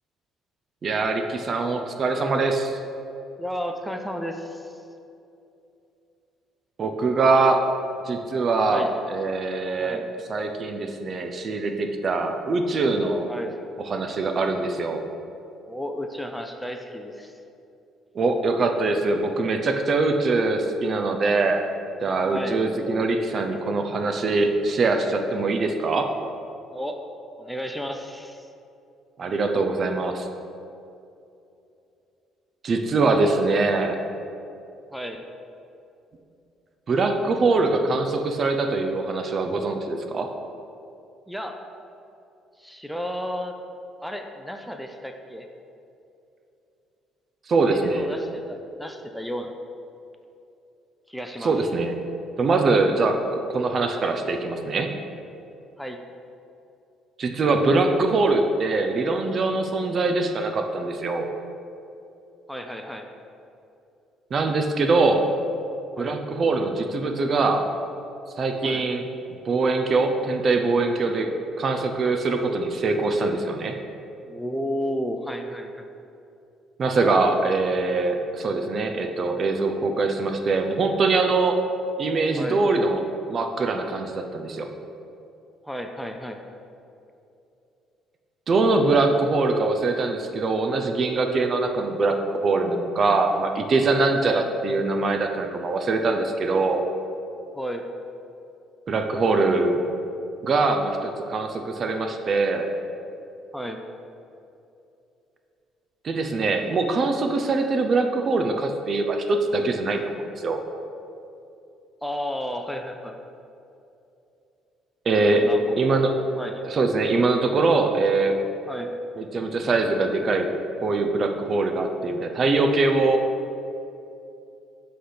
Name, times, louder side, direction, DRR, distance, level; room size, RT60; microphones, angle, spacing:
voice 1, 0.8-2.8 6.8-7.6 8.1-10.0 10.3-13.3 13.9-15.0 18.1-21.6 22.0-26.1 29.2-30.3 32.6-34.0 36.9-40.3 47.5-48.1 51.4-52.0 52.4-54.9 57.2-61.3 64.3-65.2 66.0-67.7 68.4-69.1 69.5-71.3 71.6-73.7 76.8-81.6 82.0-83.0 83.3-84.7 88.5-92.2 92.4-96.8 98.9-99.8 100.4-102.7 106.0-110.0 110.4-110.6 115.1-115.4 115.8-116.1 116.6-118.4 119.2-120.5 120.8-123.2, right 3 dB, 45° right, 5 dB, 0.6 m, -23 dB
voice 2, 3.4-4.8 8.7-9.0 9.8-10.2 13.3-13.7 15.7-17.3 22.3-22.6 26.7-27.0 27.4-28.5 34.9-35.2 41.3-41.6 42.6-43.6 44.0-45.5 47.6-49.5 51.1-51.5 55.8-56.0 62.5-63.1 66.0-66.2 68.6-68.8 74.3-75.9 82.4-82.6 85.6-86.4 91.6-91.9 94.3-94.5 97.6-97.8 103.5-103.8 112.0-113.2 115.3-116.0 116.4-116.8 118.7-119.1, equal, ahead, 4 dB, 0.5 m, -33 dB
7.7 x 3.4 x 5.9 m, 2.7 s
cardioid pair, 95°, 0 cm